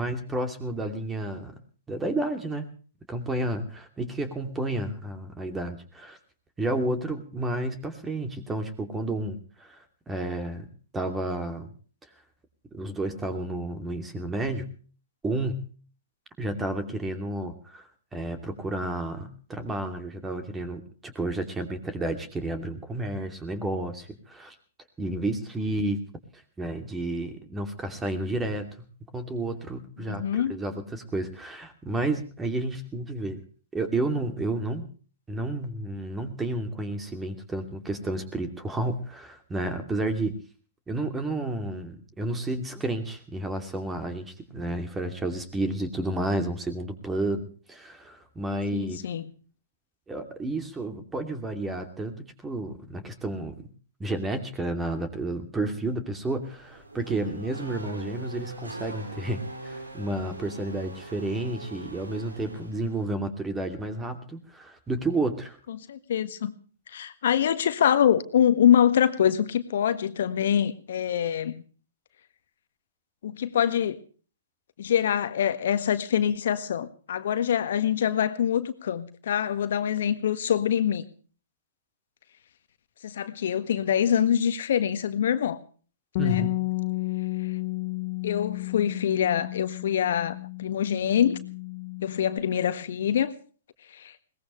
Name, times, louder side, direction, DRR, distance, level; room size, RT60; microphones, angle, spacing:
voice 1, 0.0-1.5 1.9-2.7 3.1-6.2 6.6-9.8 10.1-11.7 12.7-14.7 15.2-15.7 16.4-17.8 18.1-24.5 25.0-26.0 26.3-28.7 29.1-33.4 33.7-34.9 35.3-40.4 40.9-49.0 50.1-53.6 54.0-65.6 86.2-86.6, right 2 dB, 15° right, 8 dB, 2.6 m, -31 dB
voice 2, 30.0-30.6 48.7-49.2 65.7-66.5 66.9-71.6 73.2-74.0 74.8-81.0 83.0-85.6 86.2-86.5 88.2-91.4 92.0-93.3 93.9-94.1, left 9 dB, 60° left, 11 dB, 1.6 m, -25 dB
Race car auto racing / Accelerating revving vroom, 56.4-63.1, right 2 dB, 90° right, 3.9 m, -42 dB
Bass guitar, 86.2-92.4, left 22 dB, 45° left, 1.0 m, -32 dB
21.5 x 19.0 x 3.2 m, 0.40 s
figure-of-eight pair, 115°, 0 cm